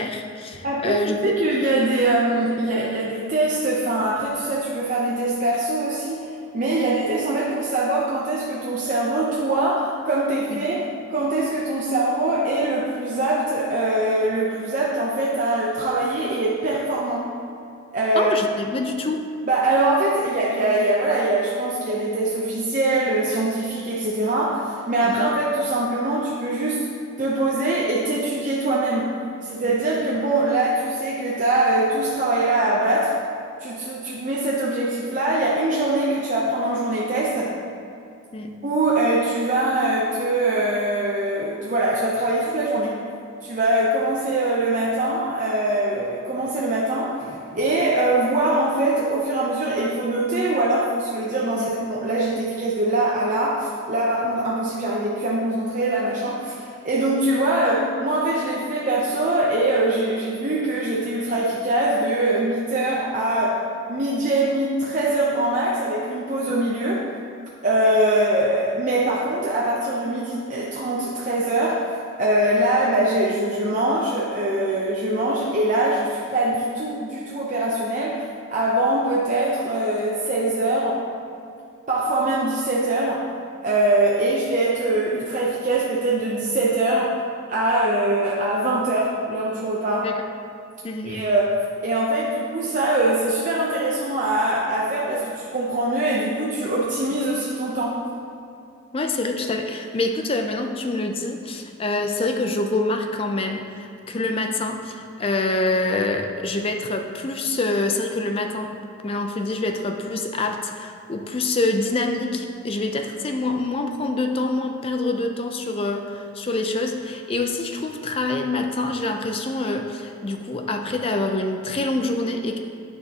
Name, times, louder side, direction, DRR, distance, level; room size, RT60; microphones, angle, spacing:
voice 1, 0.0-1.3 10.5-10.8 18.1-19.3 25.0-25.3 29.6-29.8 38.3-38.6 51.6-51.7 90.0-90.2 90.8-91.3 98.9-122.6, left 2 dB, 25° left, 5 dB, 0.4 m, -26 dB
voice 2, 0.6-10.8 11.1-17.4 17.9-18.5 19.5-26.9 27.2-33.1 33.6-37.6 38.6-43.0 43.4-63.6 63.9-67.1 67.6-71.8 72.2-81.0 81.9-83.3 83.6-87.1 87.5-90.1 91.0-91.5 91.8-98.1, right 1 dB, 40° right, -5 dB, 0.6 m, -23 dB
9.2 x 6.5 x 2.8 m, 2.6 s
head